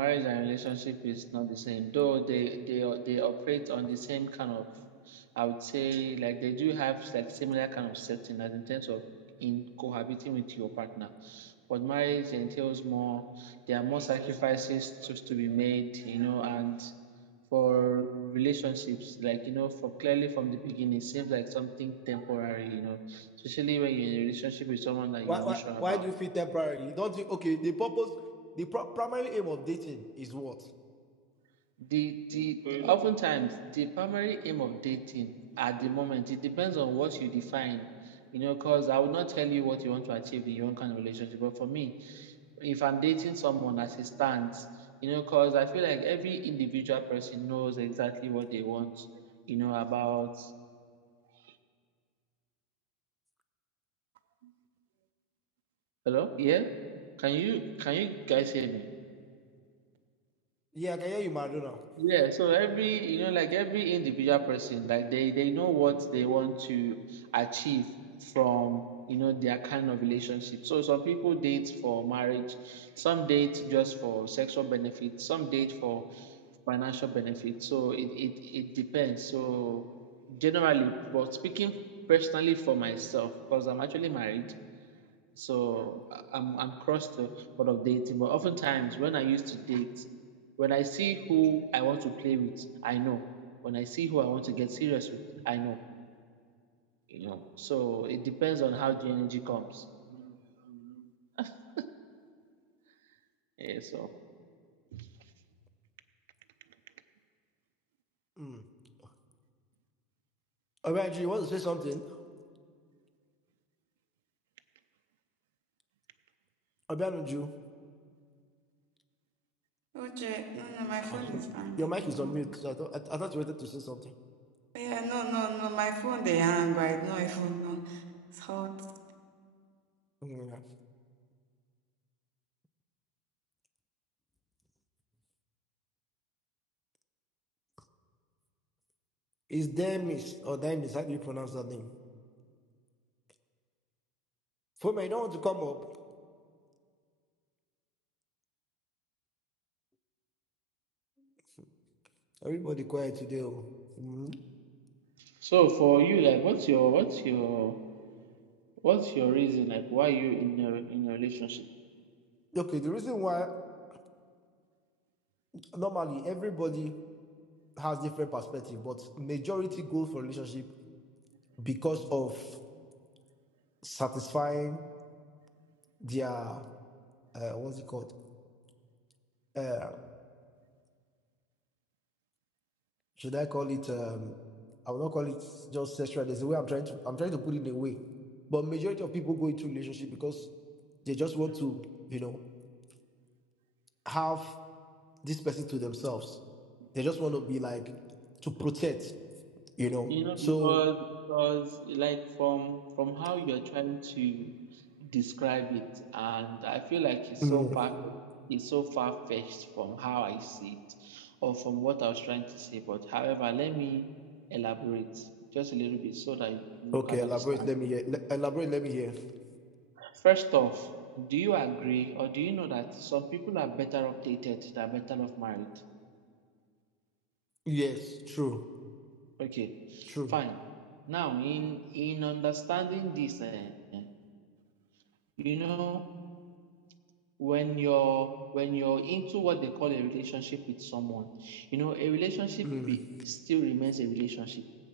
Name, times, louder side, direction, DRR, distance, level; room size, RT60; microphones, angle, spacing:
voice 1, 0.0-4.6 5.1-9.0 9.4-16.9 17.5-26.0 31.9-37.9 38.3-42.3 42.6-44.6 45.0-49.1 49.5-50.5 56.1-56.7 57.2-58.9 62.0-67.9 68.2-68.8 69.1-76.3 76.7-79.8 80.3-81.8 82.1-84.4 85.4-87.3 87.6-89.9 90.6-93.2 93.6-95.1 95.4-95.8 97.1-99.8 100.2-100.3 100.7-100.9 101.4-101.5 101.8-101.9 103.6-104.1 104.9-105.0 155.4-157.8 158.8-161.7 200.1-201.0 201.3-204.5 205.0-205.8 206.1-207.9 208.5-210.8 211.0-214.1 214.5-215.2 215.5-217.3 217.6-217.7 220.0-220.9 221.2-225.7 229.4-230.6 231.1-234.1 235.4-236.0 237.4-244.6, right 10 dB, 85° right, 8 dB, 0.6 m, -30 dB
voice 2, 25.3-28.1 28.5-30.6 60.7-61.8 108.4-108.6 110.8-112.1 116.9-117.5 121.0-121.4 121.8-124.1 127.7-127.8 130.2-130.6 139.5-141.9 144.8-145.8 152.4-153.7 154.0-154.4 162.5-163.5 165.5-166.9 167.8-170.7 171.6-172.6 173.8-174.8 176.0-176.7 177.3-178.1 179.5-180.0 183.2-184.3 184.9-188.0 188.5-190.5 191.1-192.4 194.1-194.5 195.2-196.4 196.9-197.9 198.4-199.1 199.8-200.8 207.4-207.8 216.9-219.2 227.7-228.6 230.1-230.3 242.6-243.0, equal, ahead, 9 dB, 0.5 m, -34 dB
voice 3, 119.9-122.3 124.7-128.0 128.4-128.7, right 7 dB, 70° right, 9 dB, 1.3 m, -32 dB
17.5 x 8.4 x 6.1 m, 2.1 s
supercardioid pair, 155°, 0 cm